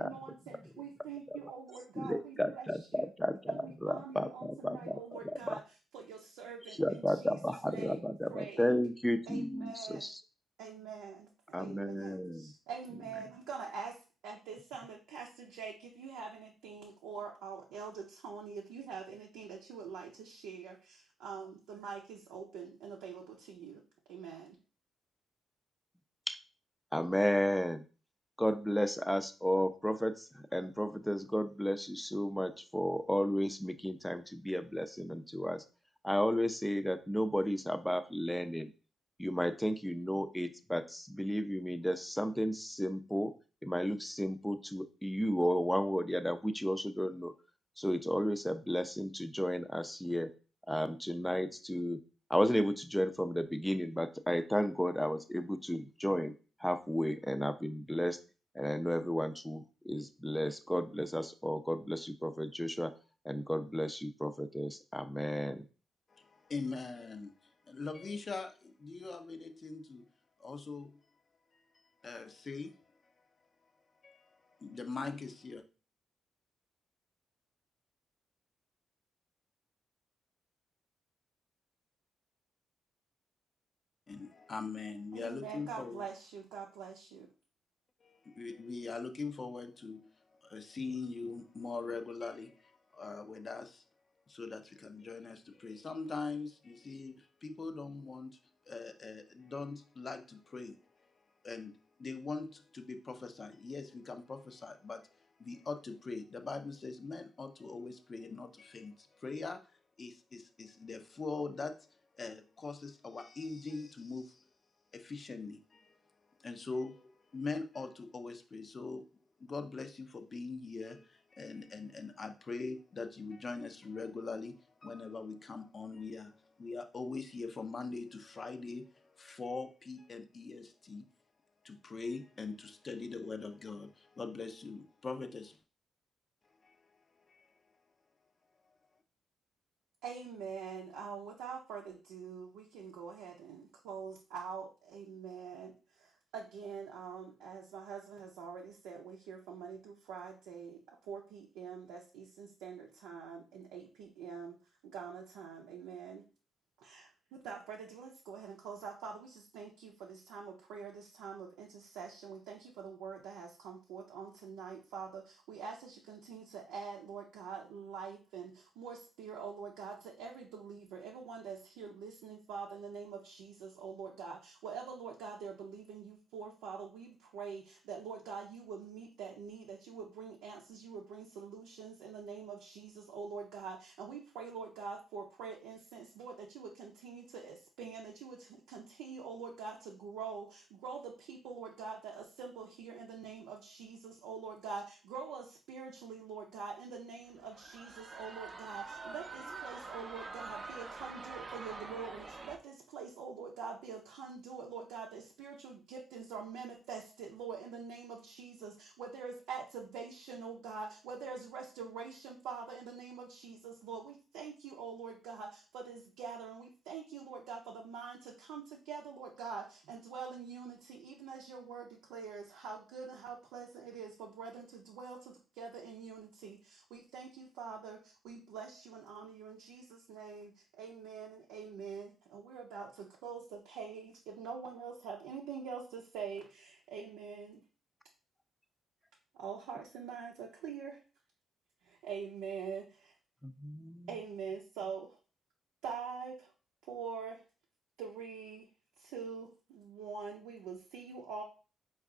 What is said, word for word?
We thank you, oh Lord God. We bless you. We honor you on tonight, oh Lord God, for your servant in Jesus' name we pray. Thank you, Jesus. Amen. Amen. Amen. I'm going to ask at this time if Pastor Jake, if you have anything, or our Elder Tony, if you have anything that you would like to share, um, the mic is open and available to you. Amen. Amen. God bless us all, prophets and prophetess. God bless you so much for always making time to be a blessing unto us. I always say that nobody is above learning. You might think you know it, but believe you me, there's something simple. It might look simple to you or one or the other, which you also don't know. So it's always a blessing to join us here um, tonight. To I wasn't able to join from the beginning, but I thank God I was able to join halfway, and I've been blessed, and I know everyone too is blessed. God bless us all. God bless you, Prophet Joshua, and God bless you, Prophetess. Amen. Amen. Lavisha, do you have anything to also uh, say? The mic is here. Amen. We are Amen. looking God forward. bless you. God bless you. We, we are looking forward to uh, seeing you more regularly uh, with us, so that you can join us to pray. Sometimes you see people don't want, uh, uh, don't like to pray, and they want to be prophesied. Yes, we can prophesy, but we ought to pray. The Bible says men ought to always pray and not to faint. Prayer is is, is the fuel that uh, causes our engine to move efficiently. And so men ought to always pray. So God bless you for being here. And, and, and I pray that you will join us regularly whenever we come on. We are we are always here from Monday to Friday, four p.m. E S T, to pray and to study the word of God. God bless you. Prophetess. Amen. Uh, without further ado, we can go ahead and close out. Amen. Again, um, as my husband has already said, we're here from Monday through Friday, four p.m. That's Eastern Standard Time, and eight p.m. Ghana time. Amen. Without further ado, let's go ahead and close out. Father, we just thank you for this time of prayer, this time of intercession. We thank you for the word that has come forth on tonight, Father. We ask that you continue to add, Lord God, life and more spirit, oh Lord God, to every believer, everyone that's here listening, Father, in the name of Jesus, oh Lord God. Whatever, Lord God, they're believing you for, Father, we pray that, Lord God, you will meet that need, that you will bring answers, you will bring solutions in the name of Jesus, oh Lord God. And we pray, Lord God, for prayer incense, Lord, that you would continue to expand, that you would continue, oh Lord God, to grow, grow the people, Lord God, that assemble here in the name of Jesus, oh Lord God. Grow us spiritually, Lord God, in the name of Jesus, oh Lord God. Let this place, oh Lord God, be a conduit for your glory. Let this place, oh Lord God, be a conduit, Lord God, that spiritual giftings are manifested, Lord, in the name of Jesus, where there is activation, oh God, where there is restoration, Father, in the name of Jesus, Lord. We thank you, oh Lord God, for this gathering. We thank you, Lord God, for the mind to come together, Lord God, and dwell in unity, even as your word declares how good and how pleasant it is for brethren to dwell together in unity. We thank you, Father. We bless you and honor you in Jesus' name. Amen and amen. And we're about to close the page. If no one else have anything else to say, amen. All hearts and minds are clear. Amen. Amen. So five, four, three, two, one. We will see you all.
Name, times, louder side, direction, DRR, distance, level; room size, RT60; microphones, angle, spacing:
voice 1, 0.0-3.1 3.5-8.0 8.3-8.7 9.3-10.1 10.6-14.0 14.2-23.8 24.1-24.6 85.1-87.3 140.0-154.6 154.8-156.2 156.8-237.6 239.4-241.0 241.8-243.1 244.1-245.2 245.8-246.5 246.8-247.4 248.0-248.7 249.0-251.4, right 6 dB, 90° right, -1 dB, 0.5 m, -45 dB
voice 2, 2.0-5.0 5.5-5.6 6.8-10.1 11.5-12.4 26.3-26.4 26.9-27.8 28.4-35.6 36.0-38.7 39.2-43.3 43.6-47.3 47.8-50.3 50.7-52.0 52.3-56.3 56.6-58.2 58.5-62.9 63.2-65.6 243.4-244.1, equal, 5° left, 9 dB, 0.5 m, -33 dB
voice 3, 66.5-67.3 67.8-68.5 68.9-69.8 70.4-70.9 72.0-72.7 74.7-75.6 84.5-86.0 88.4-90.0 90.5-92.5 93.0-93.6 94.4-94.6 95.1-95.4 95.6-96.5 96.9-97.1 97.6-98.3 98.7-99.2 99.5-100.2 100.5-100.7 101.5-101.7 102.0-102.5 102.9-103.0 103.2-104.2 104.6-105.0 105.5-108.5 108.8-108.9 109.2-109.6 110.0-110.1 110.8-111.7 112.2-112.4 112.6-112.7 113.0-114.2 115.3-115.5 116.4-116.9 117.3-117.9 118.1-119.0 119.5-119.9 120.1-120.9 121.4-124.5 124.8-126.2 126.6-128.1 128.4-128.8 129.4-130.6 130.9-131.0 131.9-132.5 132.9-133.9 134.2-135.4, left 4 dB, 45° left, 8 dB, 0.6 m, -41 dB
sound 1, 197.3-202.6, right 3 dB, 40° right, 0.6 m, -46 dB
4.7 x 2.4 x 3.6 m, 0.35 s
supercardioid pair, 50°, 0 cm